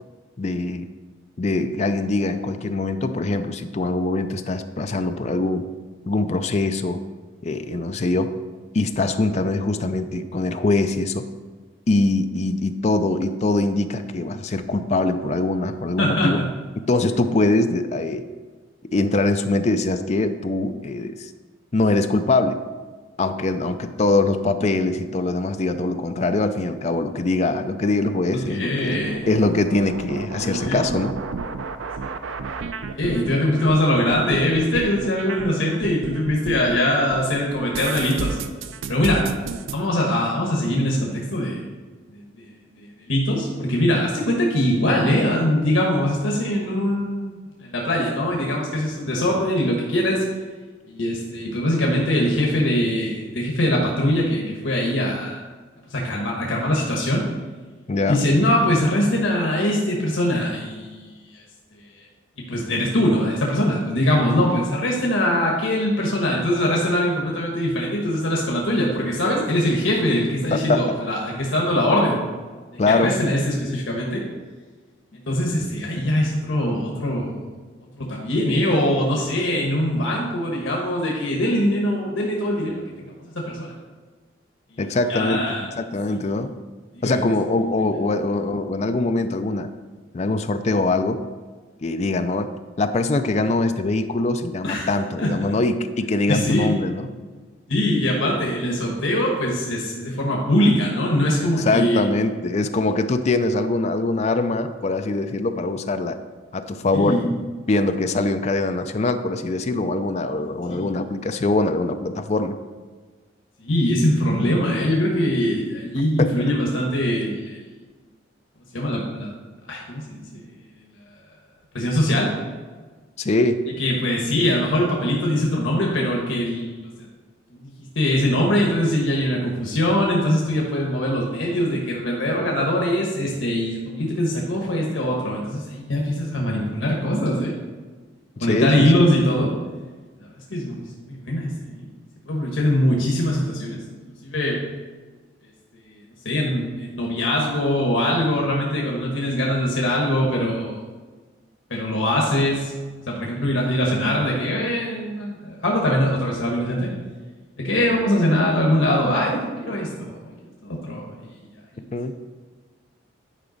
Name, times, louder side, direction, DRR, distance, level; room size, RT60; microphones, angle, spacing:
voice 1, 0.4-0.9 1.4-5.7 6.1-7.0 7.4-8.3 8.7-11.3 11.9-16.4 16.9-18.3 18.9-21.3 21.7-22.6 23.2-29.0 29.3-31.2 57.9-58.2 70.5-71.0 72.8-73.2 84.8-86.5 87.0-89.7 90.1-91.3 91.8-97.1 101.4-106.2 106.5-107.2 107.7-112.6 116.2-116.3 123.2-123.6 138.4-139.1 161.9-162.1, left 2 dB, 35° left, 9 dB, 0.4 m, -23 dB
voice 2, 16.0-16.5 28.3-29.3 30.4-30.9 32.0-32.1 32.9-38.4 38.9-39.3 39.7-41.6 42.1-47.3 47.6-50.2 50.9-55.4 55.9-57.3 58.1-61.4 62.4-72.2 72.9-74.2 75.3-77.4 78.0-83.7 85.1-85.7 86.3-86.4 86.9-87.2 94.6-94.9 95.2-95.5 96.3-96.7 97.7-102.0 106.9-107.3 110.7-110.9 113.6-117.6 118.7-119.3 119.7-120.4 121.7-122.3 123.8-127.1 127.5-137.5 138.4-139.5 140.5-141.9 142.3-143.8 144.2-144.6 145.9-146.0 146.2-150.8 151.7-152.7 153.1-156.9 157.6-160.3 160.6-161.4 161.8-162.0, left 1 dB, 90° left, -1 dB, 1.2 m, -22 dB
sound 1, 28.8-36.8 37.1-39.8, right 5 dB, 85° right, 0.5 m, -32 dB
10.0 x 5.0 x 4.0 m, 1.4 s
head